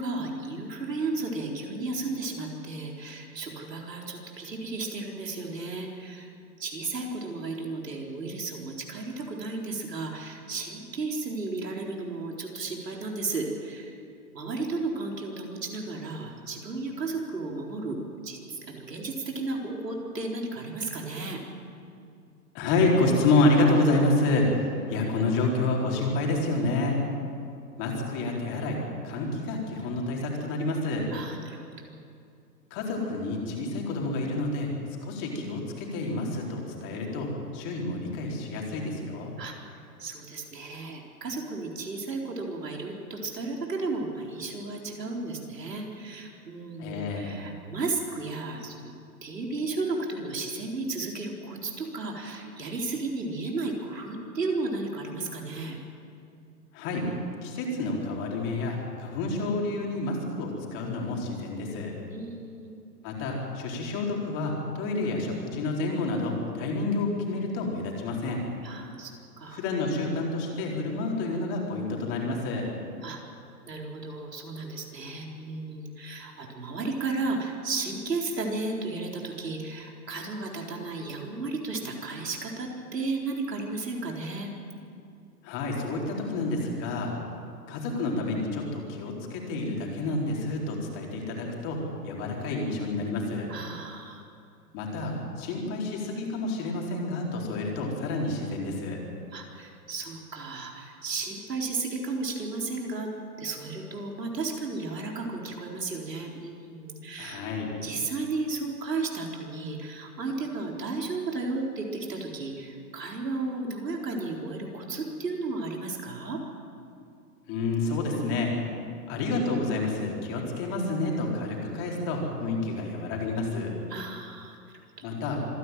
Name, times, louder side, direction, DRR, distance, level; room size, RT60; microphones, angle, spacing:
voice 1, 0.0-6.3 6.6-13.9 14.3-18.0 18.2-21.4 31.1-32.0 39.4-39.5 40.0-48.9 49.2-55.8 62.1-62.7 68.6-69.6 73.0-73.2 73.7-84.5 93.5-94.2 99.3-103.1 103.4-107.5 107.8-116.4 123.9-124.6, right 3 dB, 75° right, 0 dB, 4.2 m, -34 dB
voice 2, 22.5-27.0 27.8-28.8 29.0-31.1 32.7-34.7 35.0-39.3 46.8-47.4 56.7-57.1 57.4-61.9 63.0-68.4 69.5-72.7 85.4-87.1 87.7-93.5 94.7-99.0 107.2-107.7 117.5-118.6 119.1-123.7 125.0-125.4, left 2 dB, 30° left, -1 dB, 4.2 m, -29 dB
25.5 x 11.0 x 9.2 m, 2.5 s
figure-of-eight pair, 125°, 49 cm